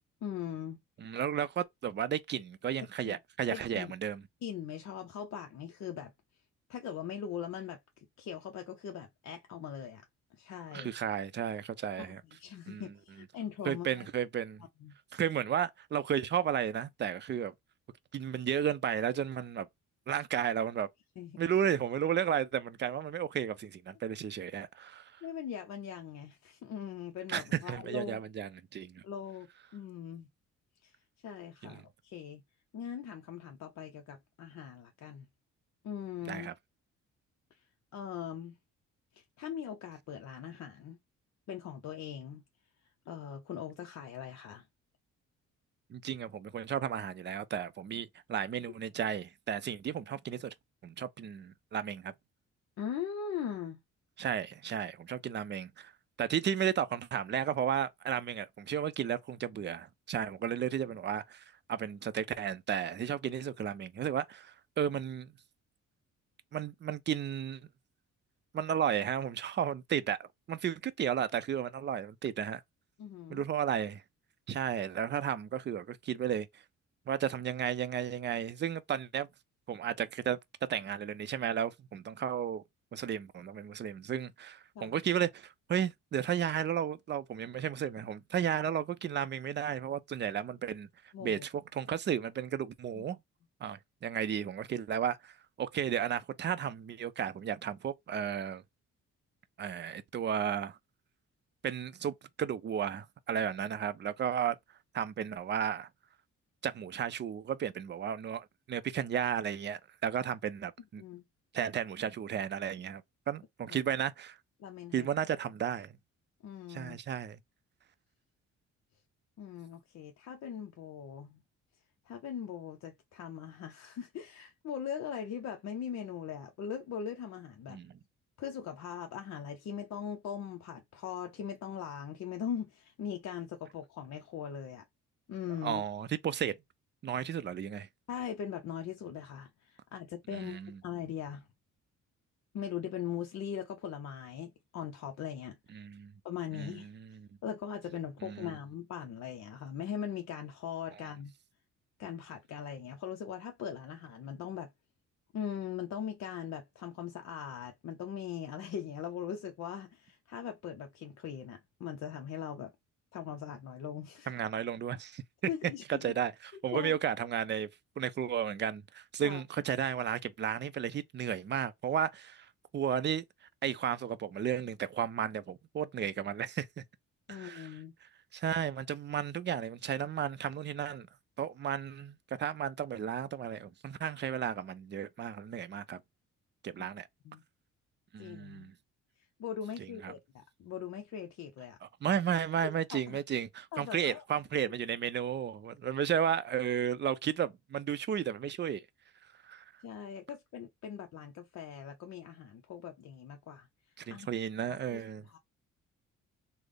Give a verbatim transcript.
อืมอืมแล้วแล้วก็แบบว่าได้กลิ่นก็ยังขยะขยะแขยงเหมือนเดิมกลิ่นไม่ชอบเข้าปากนี่คือแบบถ้าเกิดว่าไม่รู้แล้วมันแบบเคี้ยวเข้าไปก็คือแบบแอะออกมาเลยอ่ะใช่คือคายใช่เข้าใจใช่ครับใช่อืมเป็นโทรมาเคยเป็นเคยเป็นเคยเหมือนว่าเราเคยชอบอะไรนะแต่ก็คือแบบกินมันเยอะเกินไปแล้วจนมันแบบร่างกายเรามันแบบไม่รู้เลยผมไม่รู้เรื่องอะไรแต่มันกลายว่ามันไม่โอเคกับสิ่งสิ่งนั้นไปเลยเฉยๆอะ ไม่เป็นยาบรรยังไงอืมเป็นแบบว่า ไม่โรคยันยามันยังจริงโรคอืมใช่ค่ะโอเคงั้นถามคำถามต่อไปเกี่ยวกับอาหารละกันอืมได้ครับเอ่อถ้ามีโอกาสเปิดร้านอาหารเป็นของตัวเองเอ่อคุณโอ๊กจะขายอะไรคะจริงๆอะผมเป็นคนชอบทำอาหารอยู่แล้วแต่ผมมีหลายเมนูในใจแต่สิ่งที่ผมชอบกินที่สุดผมชอบกินราเมงครับ อืมใช่ใช่ผมชอบกินราเมงแต่ที่ที่ไม่ได้ตอบคำถามแรกก็เพราะว่าราเมงอ่ะผมเชื่อว่ากินแล้วคงจะเบื่อใช่ผมก็เลยเลือกที่จะเป็นแบบว่าเอาเป็นสเต็กแทนแต่ที่ชอบกินที่สุดคือราเมงรู้สึกว่าเออมันมันมันกินมันอร่อยฮะผมชอบมันติดอ่ะมันฟีลก๋วยเตี๋ยวแหละแต่คือมันอร่อยมันติดนะฮะอืไม่รู้เพมราะอะไรใช่แล้วถ้าทำก็คือแบบก็คิดไว้เลยว่าจะทำยังไงยังไงยังไงซึ่งตอนเนี้ยผมอาจจะจะจะแต่งงานเร็วๆนี้ใช่ไหมแล้วผมต้องเข้ามุสลิมผมต้องเป็นมุสลิมซึ่ง ผมก็คิดค่ะว่าเลยเฮ้ยเดี๋ยวถ้าย้ายแล้วเราเราผมยังไม่ใช่มุสลิมนะผมถ้าย้ายแล้วเราก็กินราเมงไม่ได้เพราะว่าส่วนใหญ่แล้วมันเป็นหมูเบสพวกทงคัตสึมันเป็นกระดูกหมูอ่าวยังไงดีผมก็คิดแล้วว่าโอเคเดี๋ยวอนาคตถ้าทำมีโอกาสผมอยากทำพวกเอ่อเอ่อไอตัวเป็นซุปกระดูกวัวอะไรแบบนั้นนะครับแล้วก็ทำเป็นแบบว่าจากหมูชาชูก็เปลี่ยนเป็นแบบว่าเนื้อเนื้อพิคันย่าอะไรเงี้ยแล้วก็ทำเป็นแบบอืมแทนแทนหมูชาชูแทนอะไรอย่างเงี้ยครับก็ผมคิดไว้นะ ราเมนไทยคิดว่าน่าจะทำได้อืใช่ใช่มอืมโอเคถ้าเป็นโบถ้าเป็นโบจะทำอาหารโบเลือกอะไรที่แบบไม่มีเมนูเลยอะโบเลือกโบเลือกทำอาหารแบบอืมเพื่อสุขภาพอาหารอะไรที่ไม่ต้องต้มผัดทอดที่ไม่ต้องล้างที่ไม่ต้องมีการสกปรกของในครัวเลยอะอืม อ๋อที่โปรเซสน้อยที่สุดเหรอหรือยังไงใช่เป็นแบบน้อยที่สุดเลยค่ะอาจจะอืเป็นอะไรมเดียไม่รู้ดิเป็นมูสลี่แล้วก็ผลไม้ออนท็อปอะไรเงี้ยอืมประมาณอืนี้มแล้วก็อาจจะเป็นแบบพอืวกน้มำปั่นอะไรอย่างเงี้ยค่ะไม่ให้มันมีการทอดการอ๋อการผัดการอะไรอย่างเงี้ยเพราะรู้สึกว่าถ้าเปิดร้านอาหารมันต้องแบบอืมมันต้องมีการแบบทำความสะอาดมันต้องมีอะไรอย่างเงี้ยเรารู้สึกว่าถ้าแบบเปิดแบบคลีนคลีนอ่ะมันจะทำให้เราแบบทำความสะอาดน้อยลง ทำงานน้อยลงด้วย เข้าใจได้ผมก็มีโอกาสทำงานในในครัวเหมือนกันซึ่งเข้าค่ะใจได้เวลาเก็บล้างนี่เป็นอะไรที่เหนื่อยมากเพราะว่าครัวนี่ไอความสกปรกมันเรื่องหนึ่งแต่ความมันเนี่ยผมโคตรเหนื่อยกับมันเลย อืม ใช่มันจะมันทุกอย่างเลยมันใช้น้ำมันทำนู่นที่นั่นโต๊ะมันกระทะมันต้องไปล้างต้องอะไรค่อนข้างใช้เวลากับมันเยอะมากแล้วเหนื่อยมากครับเก็บล้างเนี่ยอืจริง มโบดูไม่ครีเอจริงครับ ทอะโบดูไม่ครีเอทีฟเลยอะไม่ไม่ไม่ไม่จริงไม่จริงความครีเอทแต่แบบว่าความครีเอทมันอยู่ในเมนูมันมันไม่ใช่ว่าเออเราคิดแบบมันดูช่วยแต่มันไม่ช่วยใช่ก็เป็นเป็นแบบร้านกาแฟแล้วก็มีอาหารพวกแบบอย่างนี้มากกว่าคลีอ่ะนคลีนนะเออ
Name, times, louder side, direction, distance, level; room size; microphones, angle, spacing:
voice 1, 0.2-0.8 3.1-3.2 3.5-3.9 4.4-6.1 6.7-7.8 8.2-10.0 10.3-10.9 12.0-14.1 14.8-14.9 21.2-21.4 25.2-28.2 29.0-29.5 29.7-30.3 30.8-30.9 31.2-32.4 32.7-35.3 35.8-36.5 37.9-38.5 39.1-41.0 41.5-42.4 43.1-44.6 52.8-53.8 73.0-73.4 84.8-85.0 91.1-91.5 92.9-93.0 111.0-111.2 113.7-113.8 114.6-115.1 116.4-117.0 119.4-121.4 122.1-127.8 128.4-134.8 135.3-135.8 138.1-141.5 142.5-145.6 146.2-146.9 147.4-151.3 152.0-154.7 155.3-162.7 163.1-164.3 165.5-166.1 166.7-166.9 169.2-169.4 177.3-177.9 186.8-186.9 187.2-187.4 188.2-188.7 189.4-191.8 192.6-193.2 193.7-194.2 199.8-203.7 204.1-204.3 204.7-205.0 205.3-205.4, left 9 dB, 60° left, 0.6 m, -40 dB
voice 2, 1.0-4.2 10.7-12.2 12.7-12.9 13.7-14.6 15.1-17.5 18.1-19.7 20.1-20.9 21.4-25.1 27.3-29.0 31.6-31.8 36.2-36.5 45.9-50.5 50.8-52.1 54.2-55.9 56.2-65.3 66.5-67.6 68.5-70.2 70.5-72.6 73.3-74.0 74.5-76.5 77.1-79.3 79.7-80.4 80.7-82.6 82.9-90.9 91.2-93.2 93.6-98.6 99.6-100.8 101.6-104.5 104.9-105.9 106.6-111.0 111.5-114.4 114.9-115.9 116.7-117.4 127.7-127.9 135.6-136.5 137.0-137.9 140.3-140.8 145.7-146.1 146.5-147.3 148.2-148.5 164.3-165.2 165.9-167.7 168.0-172.5 172.7-173.2 173.6-176.8 177.3-177.8 178.3-181.1 181.4-186.0 186.6-187.1 188.1-188.7 190.0-190.1 191.8-198.8 199.4-199.6 204.0-205.2, right 9 dB, 35° right, 0.4 m, -33 dB
3.3 x 2.1 x 3.6 m
cardioid pair, 90°, 30 cm